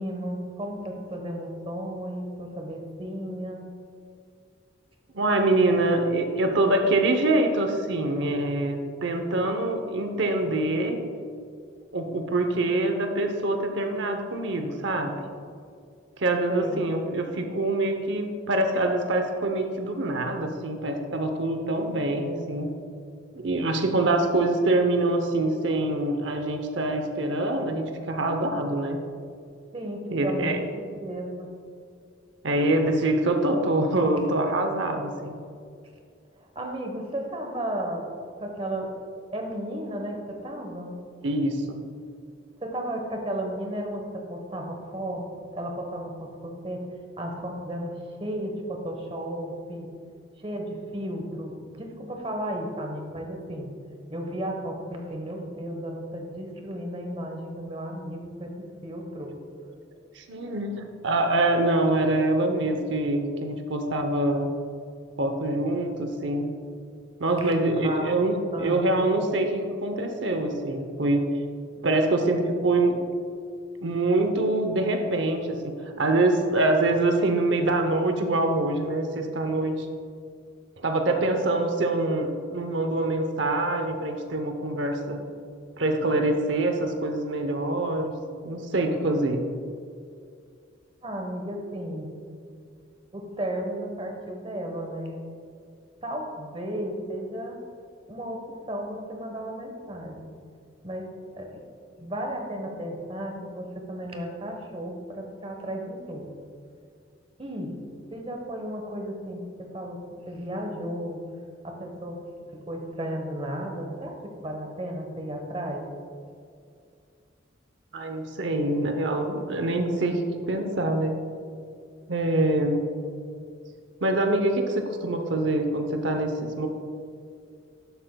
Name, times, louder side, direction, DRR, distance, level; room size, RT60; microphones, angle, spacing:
voice 1, 0.0-3.7 16.5-17.0 29.7-31.5 36.3-38.0 38.4-38.9 39.3-40.9 42.6-46.8 47.2-49.9 50.4-53.7 54.1-58.5 58.8-59.3 67.4-67.5 67.8-68.0 68.5-68.9 91.0-92.1 93.1-95.2 96.0-97.6 98.1-98.4 98.7-100.3 100.8-101.6 102.0-106.3 107.4-107.7 108.1-111.2 111.6-112.2 112.5-114.2 114.4-115.9, right 1 dB, 30° right, 2 dB, 1.1 m, -34 dB
voice 2, 5.1-11.0 11.9-15.2 16.2-22.7 23.3-29.0 30.1-30.6 32.4-35.4 41.2-41.8 60.1-64.5 65.2-66.5 67.2-71.3 71.8-73.0 73.8-79.9 80.8-85.2 85.8-88.1 88.4-89.4 117.9-121.2 122.1-122.8 124.0-126.7, right 2 dB, 70° right, 5 dB, 0.7 m, -25 dB
11.5 x 7.6 x 2.2 m, 2.3 s
head